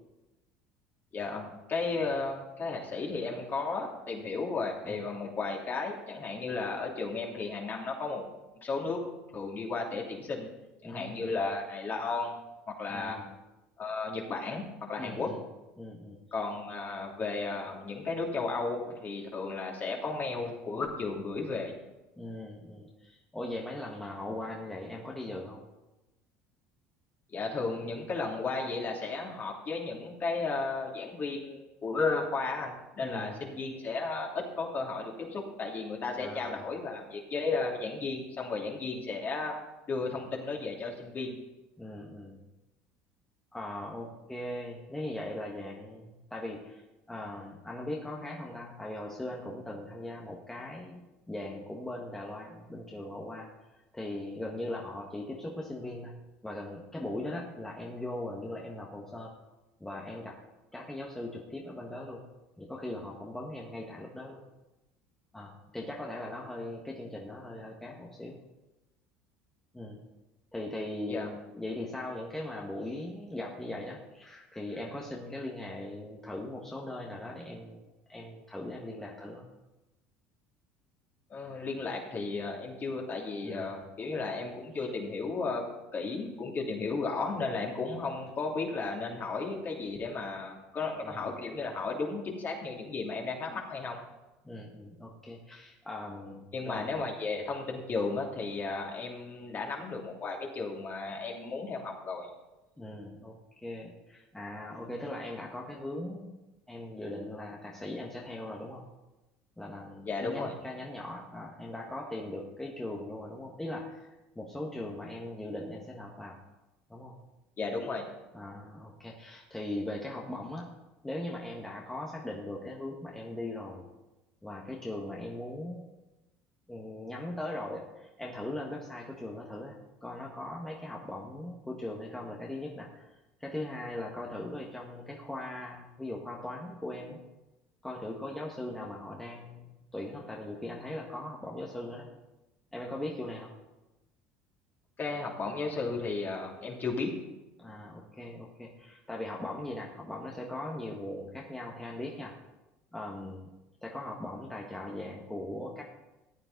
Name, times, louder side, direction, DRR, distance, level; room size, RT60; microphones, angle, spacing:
voice 1, 1.1-8.3 8.6-9.0 9.3-10.5 10.8-12.4 12.8-13.2 13.8-15.3 16.3-21.7 27.3-39.6 39.9-41.4 71.1-71.3 81.3-94.0 96.5-102.3 110.0-110.5 117.6-118.1 145.0-147.1, left 3 dB, 35° left, -1 dB, 2.9 m, -34 dB
voice 2, 10.8-11.3 12.9-13.3 15.0-15.4 15.8-16.2 22.2-25.6 33.0-33.4 36.2-36.7 41.8-42.4 43.5-53.5 53.9-56.1 56.4-59.3 59.8-60.4 60.7-62.2 62.6-64.4 65.3-68.4 69.7-70.0 70.5-77.8 78.1-79.5 83.4-83.8 91.0-91.3 94.4-96.9 102.8-106.4 106.7-108.8 109.6-116.4 116.9-117.1 118.3-120.7 121.0-123.9 124.4-125.9 126.7-133.1 133.4-137.2 137.8-142.1 142.7-143.5 147.6-152.3 152.9-153.5 153.8-155.8, left 1 dB, 10° left, -2 dB, 1.7 m, -40 dB
14.5 x 8.9 x 4.0 m, 1.0 s
supercardioid pair, 90°, 5 cm